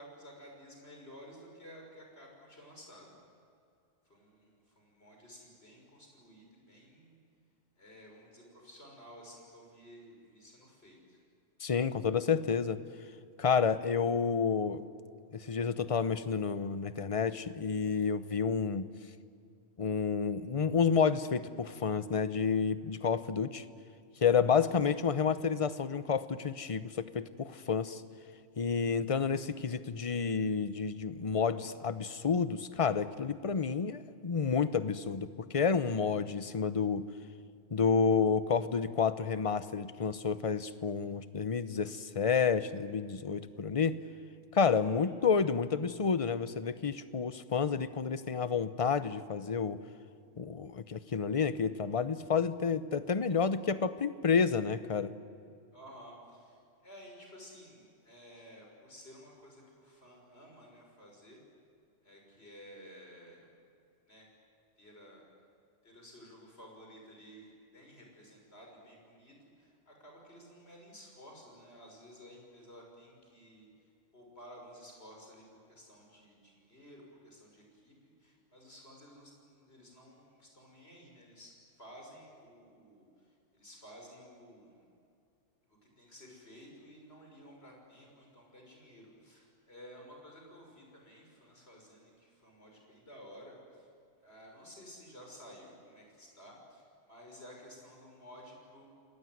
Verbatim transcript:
os academias melhores do que a, que a Capcom tinha lançado. Foi um, foi um mod assim, bem construído e bem, é, vamos dizer, profissional, assim, que eu vi, vi sendo feito. Sim, com toda certeza. Cara, eu. Esses dias eu tava mexendo no- na internet e eu vi um, um- um- uns mods feitos por fãs, né, de, de Call of Duty, que era basicamente uma remasterização de um Call of Duty antigo, só que feito por fãs. E entrando nesse quesito de, de, de mods absurdos, cara, aquilo ali pra mim é muito absurdo, porque era um mod em cima do, do Call of Duty quatro Remastered que lançou faz tipo uns dois mil e dezessete, dois mil e dezoito por ali. Cara, muito doido, muito absurdo, né? Você vê que tipo os fãs ali quando eles têm a vontade de fazer o, o- aqu- aquilo ali, né, aquele trabalho, eles fazem até, até melhor do que a própria empresa, né, cara? Aham. É, e tipo assim, é, por ser uma coisa que o fã ama, né, fazer, é que é, né, ter, a, ter o seu jogo favorito ali bem representado e bem bonito, acaba que eles não medem esforços, né? Às vezes a empresa ela tem que poupar alguns esforços ali por questão de dinheiro, por questão de equipe, mas os fãs eles não, eles não estão nem aí, né? Eles fazem o, o- eles fazem o o que tem que ser feito e não ligam para tempo, ou então para dinheiro. É uma coisa que eu vi também fãs fazendo e que foi um mod bem da hora. Ah, não sei se já saiu, como é que está, mas é a questão do mod pro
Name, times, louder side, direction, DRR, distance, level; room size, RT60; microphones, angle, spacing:
voice 1, 0.0-3.1 4.1-7.2 7.8-11.2 44.9-45.1 55.7-61.4 62.0-63.5 64.1-64.3 64.8-65.2 65.8-73.7 74.1-81.5 81.8-83.1 83.5-84.9 85.7-93.9 94.2-98.9, equal, 55° left, 0 dB, 6.1 m, -54 dB
voice 2, 11.6-12.8 13.4-14.8 15.3-18.9 19.8-23.6 24.2-28.0 28.6-37.1 37.7-44.0 44.5-49.8 50.4-55.1, left 6 dB, 30° left, 14 dB, 0.8 m, -30 dB
27.5 x 19.5 x 9.3 m, 2.4 s
omnidirectional pair, 1.3 m